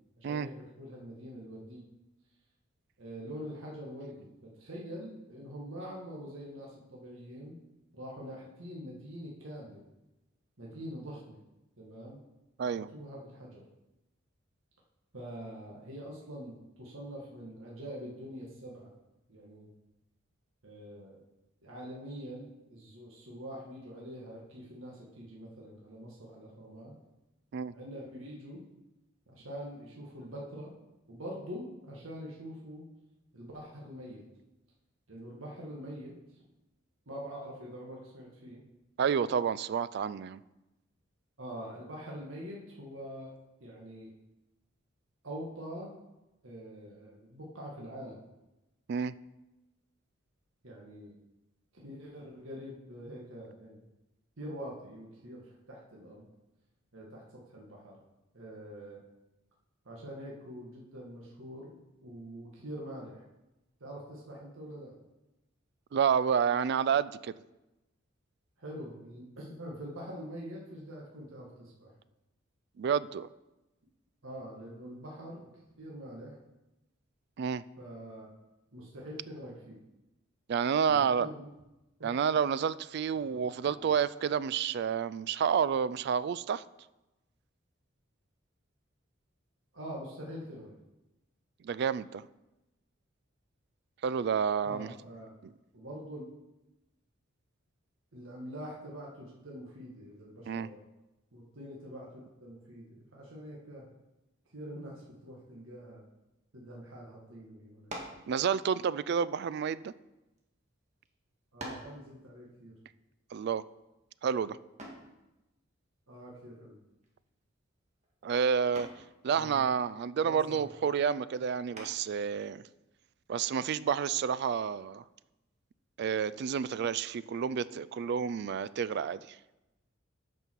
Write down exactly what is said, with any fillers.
مش هقول امم. لك اعتبرها المدينة الوردية. آه، لون الحجر وردي، فتخيل انهم ما عمروا زي الناس الطبيعيين، راحوا ناحتين مدينة كاملة، مدينة ضخمة، تمام، ايوه. حطوها بالحجر. فهي اصلا تصنف من عجائب الدنيا السبعة يعني. آه، عالميا الزو- السواح بيجوا عليها كيف الناس بتيجي مثلا على مصر على الأهرامات. امم. عندنا بيجوا عشان يشوفوا البتراء، وبرضو عشان يشوفوا البحر الميت، لأنه البحر الميت ما بعرف إذا عمرك سمعت فيه. ايوه طبعا سمعت عنه يعني. آه البحر الميت هو يعني أوطى آه بقعة في العالم. امم. يعني كثير قريب هيك يعني، كثير واطي وكثير تحت الأرض، آه، تحت سطح البحر. آه، عشان هيك هو جدا مشهور وكثير مالح. تعرف تسبح أنت ولا لا؟ لا بقى يعني على قد كده. حلو ال- في البحر الميت فيش داعي تكون تعرف تسبح. بجد. آه لأنه البحر كثير مالح، امم. فمستحيل تغرق فيه. يعني انا المفروض. يعني انا لو نزلت فيه وفضلت واقف كده مش مش هقع مش هغوص تحت. آه مستحيل تغرق. ده جامد ده. حلو ده. آه محت... ف وبرضه الأملاح تبعته جدا مفيدة مم. للبشرة، والطينة تبعته جدا مفيدة، فعشان هيك كثير الناس بتروح تلقاها تدهن حالها طينة وهي هناك. نزلت انت قبل كده البحر الميت ده؟ آه نزلت عليه كثير. الله. حلو ده. آه كثير حلو. آه... لا احنا آه عندنا برضو مثلا. بحور ياما كده يعني، بس آه... بس ما فيش بحر الصراحة. آه... تنزل ما تغرقش فيه، كلهم بيت... كلهم آه، تغرق عادي.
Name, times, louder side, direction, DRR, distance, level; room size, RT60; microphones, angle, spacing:
voice 1, 0.2-1.8 3.0-7.6 7.9-9.8 10.6-11.4 11.8-12.2 12.6-13.6 15.1-18.9 19.3-19.7 20.6-21.2 21.6-26.9 27.7-28.6 29.3-30.7 31.1-32.8 33.3-34.2 35.1-36.1 37.1-38.6 41.4-43.3 43.6-44.1 45.2-45.9 46.4-48.2 50.6-51.1 51.7-53.8 54.4-56.3 56.9-57.2 57.5-57.9 58.3-59.0 59.9-61.7 62.0-63.2 63.8-65.0 68.6-71.9 74.2-75.5 75.8-76.4 77.8-78.3 78.7-79.8 80.9-81.5 82.0-82.1 83.2-83.4 83.7-83.9 89.7-90.7 94.6-95.3 95.7-96.3 98.1-100.8 101.3-103.8 104.5-106.0 106.5-108.0 111.5-112.7 116.1-116.8 119.3-119.6 120.2-120.7, equal, 80° right, -4 dB, 1.7 m, -44 dB
voice 2, 39.0-40.4 48.9-49.1 65.9-67.3 72.8-73.3 77.4-77.6 80.5-81.3 82.0-86.6 91.6-92.2 94.0-94.9 95.4-95.5 100.5-100.7 108.3-109.9 113.3-113.6 114.2-114.6 118.2-118.9 119.2-122.6 123.3-125.0 126.0-129.2, right 7 dB, 55° right, 17 dB, 0.3 m, -29 dB
sound 1, 107.9-108.3 109.2-110.4 111.0-111.1 111.6-112.0 114.8-115.1 117.0-117.4 117.8-118.1 118.7-119.1 121.7-122.2, right 1 dB, 35° right, 1.6 m, -44 dB
12.5 x 5.4 x 4.6 m, 0.98 s
head